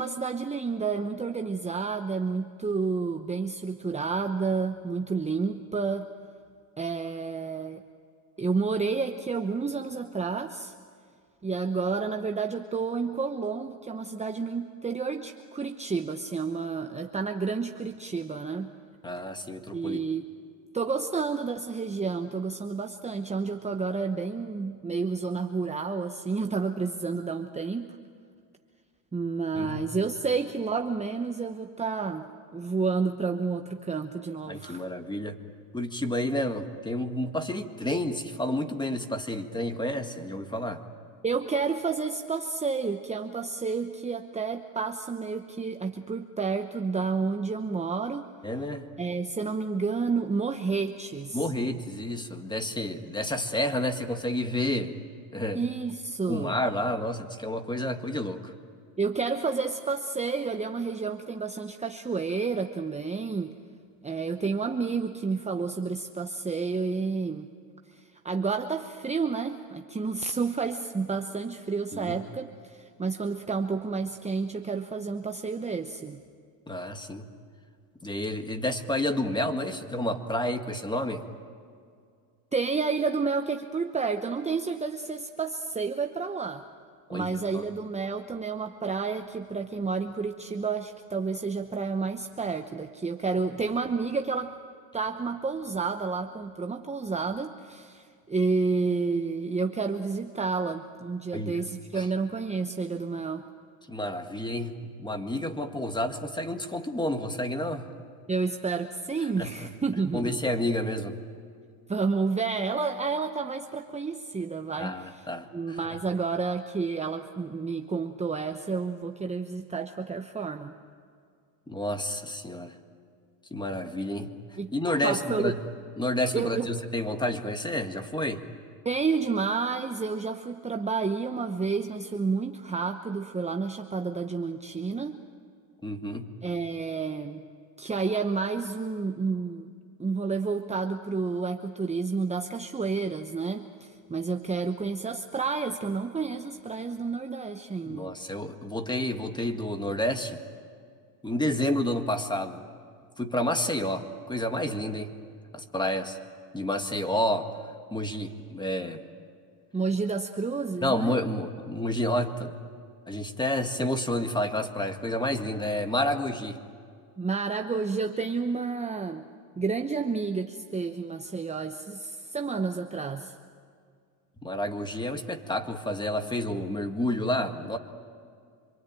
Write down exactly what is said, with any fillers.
Uma cidade linda, é muito organizada, muito bem estruturada, muito limpa. É, Eu morei aqui alguns anos atrás e agora, na verdade, eu tô em Colombo, que é uma cidade no interior de Curitiba, assim, é uma, é, tá na Grande Curitiba, né? Ah, sim, metropolitano. E tô gostando dessa região, tô gostando bastante. Onde eu tô agora é bem meio zona rural, assim, eu tava precisando dar um tempo. Mas eu sei que logo menos eu vou estar voando para algum outro canto de Ai, novo. que maravilha. Curitiba aí, né, mano? Tem um, um passeio de trem, diz que falam muito bem desse passeio de trem, conhece? Já ouviu falar? Eu quero fazer esse passeio, que é um passeio que até passa meio que aqui por perto da onde eu moro. É, né? É, se eu não me engano, Morretes. Morretes, isso. Desce, desce a serra, né? Você consegue ver o Isso. mar lá. Nossa, diz que é uma coisa, coisa de louco. Eu quero fazer esse passeio. Ali é uma região que tem bastante cachoeira também. É, eu tenho um amigo que me falou sobre esse passeio e agora tá frio, né? Aqui no sul faz bastante frio essa época, mas quando ficar um pouco mais quente, eu quero fazer um passeio desse. Ah, sim. Daí Ele, ele desce pra Ilha do Mel, não é isso? Tem uma praia aí com esse nome? Tem a Ilha do Mel que é aqui por perto. Eu não tenho certeza se esse passeio vai pra lá, Olha mas a Ilha do só. Mel também é uma praia que para quem mora em Curitiba, eu acho que talvez seja a praia mais perto daqui. Eu quero, tem uma amiga que ela tá com uma pousada lá, comprou uma pousada e, e eu quero visitá-la um dia Olha, desses, porque eu ainda não conheço a Ilha do Mel. que maravilha, hein? Uma amiga com uma pousada, você consegue um desconto bom, não consegue, não? Eu espero que sim. Vamos ver se é amiga mesmo. Vamos ver. Ela, ela tá mais pra conhecida, vai. Ah, tá. Mas agora que ela me contou essa, eu vou querer visitar de qualquer forma. Nossa senhora, que maravilha, hein? E E qual que Nordeste do, foi o. Bra- Nordeste do Eu, Brasil, você eu tem vontade de conhecer? Já foi? tenho demais. Eu já fui pra Bahia uma vez, mas foi muito rápido. Foi lá na Chapada da Diamantina. Uhum. É, que aí é mais um, um, um rolê voltado para o ecoturismo das cachoeiras, né? Mas eu quero conhecer as praias, que eu não conheço as praias do Nordeste ainda. Nossa, eu voltei, voltei do Nordeste em dezembro do ano passado. Fui para Maceió, coisa mais linda, hein? As praias de Maceió, Mogi, é, Mogi das Cruzes, não, Mo, né? Mo, Mogi, ó, tá- a gente até se emociona de falar aquelas praias, coisa mais linda, é Maragogi. Maragogi, eu tenho uma grande amiga que esteve em Maceió essas semanas atrás. Maragogi é um espetáculo fazer. Ela fez um mergulho lá.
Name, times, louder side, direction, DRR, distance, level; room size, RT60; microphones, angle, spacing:
voice 1, 0.0-6.1 6.8-7.8 8.4-10.7 11.4-18.7 19.7-20.3 20.7-28.0 29.1-34.8 41.2-48.3 49.0-51.4 55.5-56.6 59.0-63.6 64.0-67.5 67.9-76.2 82.5-86.6 87.1-94.5 94.9-103.5 108.3-110.4 111.9-115.3 115.5-120.8 124.6-124.7 125.0-125.5 126.3-126.7 128.8-135.2 136.4-137.5 137.8-139.7 140.0-148.1 159.7-161.2 167.2-169.3 169.6-173.4, right 4 dB, 15° right, 6 dB, 0.9 m, -30 dB
voice 2, 19.0-20.0 29.6-29.8 34.5-35.4 35.7-40.8 48.4-48.9 51.3-54.9 55.3-55.6 56.3-58.5 71.9-72.2 76.7-77.3 78.0-81.2 87.1-87.7 101.3-101.6 101.9-102.1 103.9-104.7 105.0-107.9 109.4-109.7 110.1-111.2 114.8-116.0 121.7-122.7 123.5-124.3 124.7-125.6 126.0-128.4 135.8-136.3 147.9-150.4 151.2-152.6 153.2-155.1 155.5-156.2 156.5-157.5 157.9-159.0 160.8-162.5 163.1-166.6 174.4-177.8, left 1 dB, 10° left, 7 dB, 1.8 m, -30 dB
26.5 x 23.0 x 9.0 m, 2.2 s
supercardioid pair, 95°, 48 cm